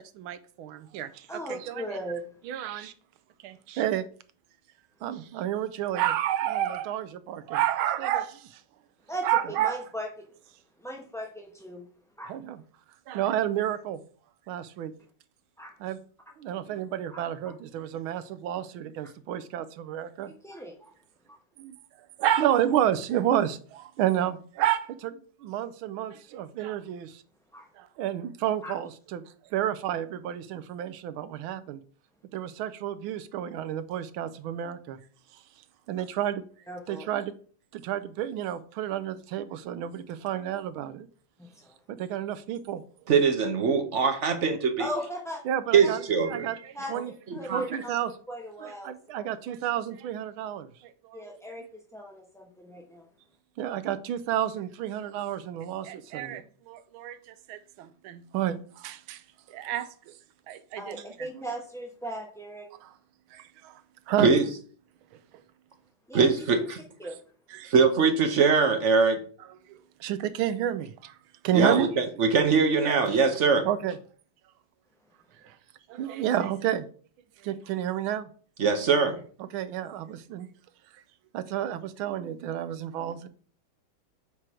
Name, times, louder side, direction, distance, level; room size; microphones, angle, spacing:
voice 1, 0.0-2.0 2.4-2.9 3.4-4.1 5.0-8.6 9.2-9.8 12.3-12.6 13.1-14.0 14.5-14.9 15.8-16.0 16.4-20.3 21.6-21.8 22.2-27.2 27.8-29.2 29.5-31.8 32.3-35.0 35.9-36.4 36.9-37.3 37.7-41.1 41.9-42.8 45.5-46.0 46.3-47.1 47.5-48.1 48.6-51.6 53.6-59.2 59.5-60.1 60.5-61.4 62.8-62.9 63.3-63.8 64.1-64.3 67.5-67.7 69.7-71.2 71.4-71.9 72.3-72.4 72.8-73.0 73.6-74.0 75.4-75.5 75.9-76.9 77.4-78.3 79.5-80.5 81.3-83.3, right 11 dB, 85° right, 1.5 m, -30 dB
voice 2, 1.3-2.3 9.1-9.3 9.6-10.1 10.8-11.9 12.2-12.4 15.6-15.7 17.1-17.3 20.2-20.9 21.3-21.4 27.5-27.7 28.6-28.7 36.7-37.1 41.4-41.8 44.8-45.4 45.8-45.9 46.7-46.9 47.3-48.0 48.3-49.3 51.1-53.0 60.8-62.7 66.1-66.5 67.0-67.2, equal, 5° left, 0.3 m, -38 dB
voice 3, 43.1-44.9 45.7-46.6 47.5-47.6 64.2-64.4 66.1-66.8 67.6-69.2 71.5-73.7 78.6-79.2, right 5 dB, 50° right, 0.9 m, -22 dB
7.7 x 4.4 x 4.7 m
omnidirectional pair, 2.2 m